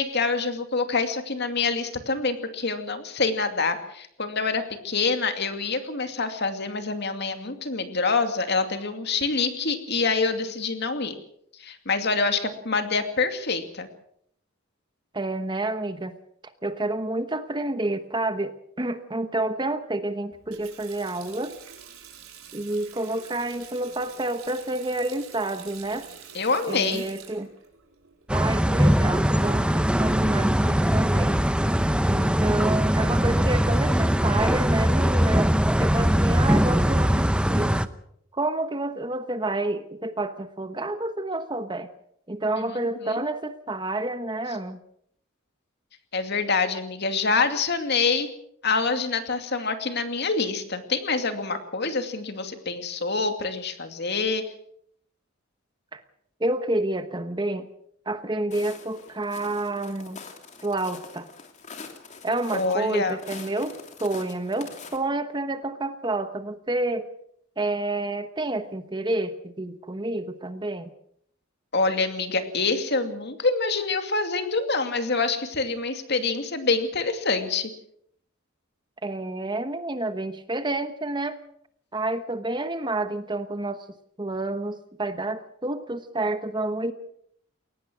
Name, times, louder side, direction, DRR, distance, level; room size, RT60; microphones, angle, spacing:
voice 1, 0.0-11.2 11.6-13.9 26.3-27.0 42.6-43.2 46.1-48.3 48.6-54.4 62.5-63.2 71.7-77.7, left 4 dB, 50° left, 7 dB, 2.5 m, -26 dB
voice 2, 15.1-16.1 16.6-21.6 22.5-26.1 26.7-27.5 28.3-31.4 32.1-35.5 35.8-37.9 38.3-41.9 42.3-44.8 55.9-56.0 56.4-57.7 58.1-60.2 60.6-61.3 62.2-67.1 67.6-70.9 79.0-81.4 81.9-83.9 84.2-86.9, right 2 dB, 20° right, 10 dB, 1.1 m, -29 dB
Water tap faucet, 20.3-28.8, right 8 dB, 90° right, 4.7 m, -46 dB
Apartment roomtone staircase walla, 28.3-37.9, equal, 5° right, 0.7 m, -21 dB
Walk footsteps, 58.5-65.0, left 4 dB, 35° left, 2.8 m, -44 dB
22.0 x 19.0 x 6.3 m, 0.68 s
head